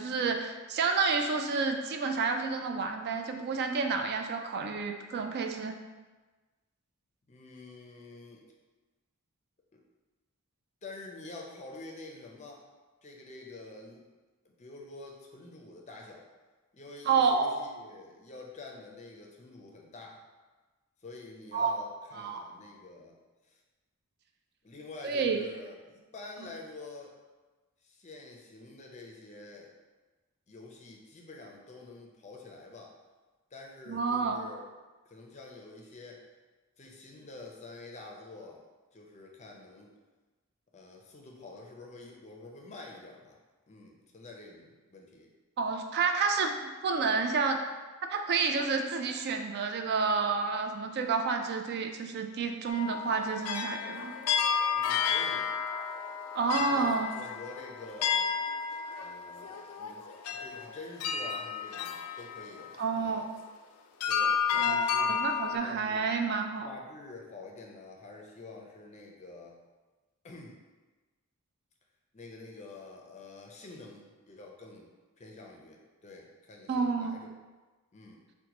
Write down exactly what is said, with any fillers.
就是相当于说是基本啥游戏都能玩呗，就不会像电脑一样需要考虑各种配置。嗯，但是你要考虑那个什么，这个这个，比如说存储的大小，因为一个游哦戏要占的那个存储很大，所以你要看那个。另外就对，是一般来说，现行的这些游戏基本上都能跑起来吧，但是就哦，是可能像有一些最新的三 A 大作，就是看能呃速度跑的是不是会有时候会慢一点儿吧，嗯，存在这种问题。哦，它它是不能像它它可以就是自己选择这个什么最高画质、最就是低中等画质这种感觉吗？嗯，可以。你可以哦选择这个，呃，你这个帧数啊，像这种都可以的，嗯，哦，对，看你是那好像希望还是蛮好。画质好一点呢，还是希望是那个那个那个呃性能也要更偏向于，对，看你喜欢哪一种，哦，嗯。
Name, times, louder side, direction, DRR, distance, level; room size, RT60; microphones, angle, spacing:
voice 1, 0.0-5.8 17.1-17.6 21.5-21.7 22.1-22.4 25.0-25.4 33.9-34.4 45.6-46.5 46.8-47.6 48.1-54.1 56.3-57.1 62.8-63.3 64.6-66.7 76.7-77.1, right 4 dB, 50° right, 4 dB, 0.3 m, -29 dB
voice 2, 7.3-8.4 10.8-12.6 13.0-14.0 14.4-16.2 16.7-20.2 21.0-23.2 23.5-23.6 24.6-27.2 27.8-29.7 30.5-32.9 33.5-34.7 35.0-36.2 36.8-38.7 38.9-39.9 40.7-43.4 43.7-45.3 54.7-55.5 56.5-58.4 59.0-60.0 60.3-63.3 64.1-65.3 65.5-66.0 66.6-69.6 70.2-70.6 72.1-74.9 75.2-77.3 77.9-78.2, left 3 dB, 30° left, 0 dB, 0.5 m, -48 dB
sound 1, 52.7-63.2 64.0-65.6, left 7 dB, 90° left, 0.3 m, -32 dB
5.0 x 2.1 x 2.9 m, 1.3 s
head